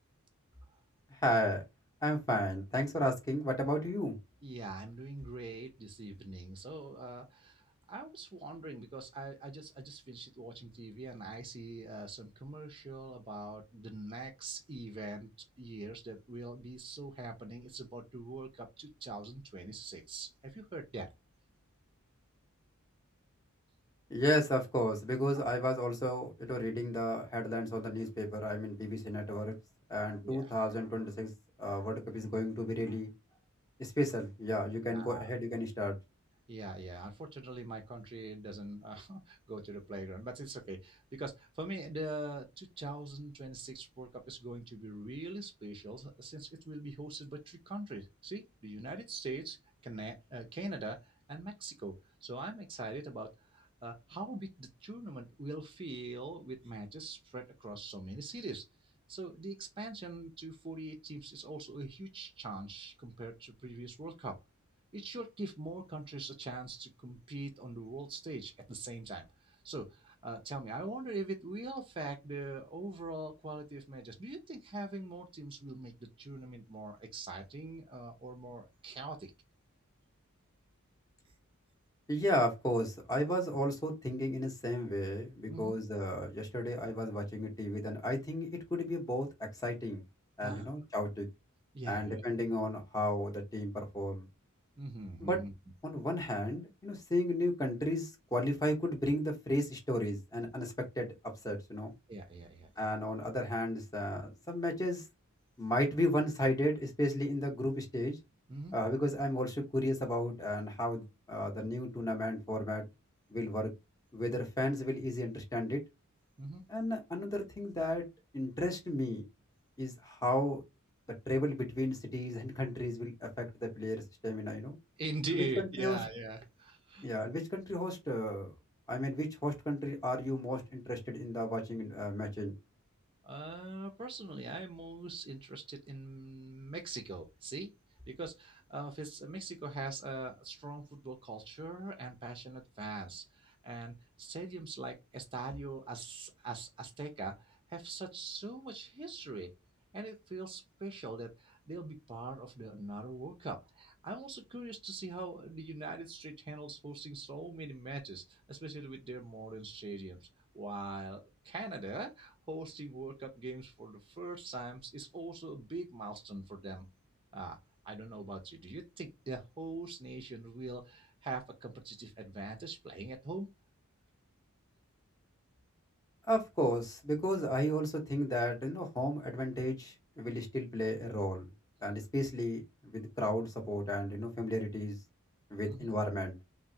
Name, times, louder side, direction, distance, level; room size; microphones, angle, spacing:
voice 1, 1.1-1.6 2.0-4.2 24.1-29.5 29.9-31.3 31.6-33.1 33.8-36.0 82.1-89.3 89.6-90.0 90.4-91.3 91.9-94.3 95.2-95.4 95.8-101.1 101.4-101.9 102.8-105.0 105.6-108.2 108.7-112.8 113.3-113.7 114.1-115.8 116.7-118.0 118.3-119.2 119.8-120.6 121.3-124.8 125.3-126.0 127.0-128.5 128.9-132.6 176.3-181.4 181.8-184.9 185.5-186.3, equal, 15° left, 0.7 m, -34 dB
voice 2, 4.4-7.6 7.9-15.3 15.6-21.1 30.2-30.5 34.9-35.3 36.5-49.6 49.8-52.0 52.2-58.6 59.1-64.4 64.9-75.9 76.2-79.3 85.5-85.8 90.4-90.7 91.7-92.2 94.8-95.5 102.1-102.7 108.5-108.8 116.4-116.7 125.0-127.1 133.2-137.7 138.1-149.5 149.9-160.3 160.5-166.9 167.3-167.6 167.8-173.5 185.7-185.9, right 2 dB, 25° right, 0.4 m, -43 dB
3.5 x 2.1 x 2.6 m
head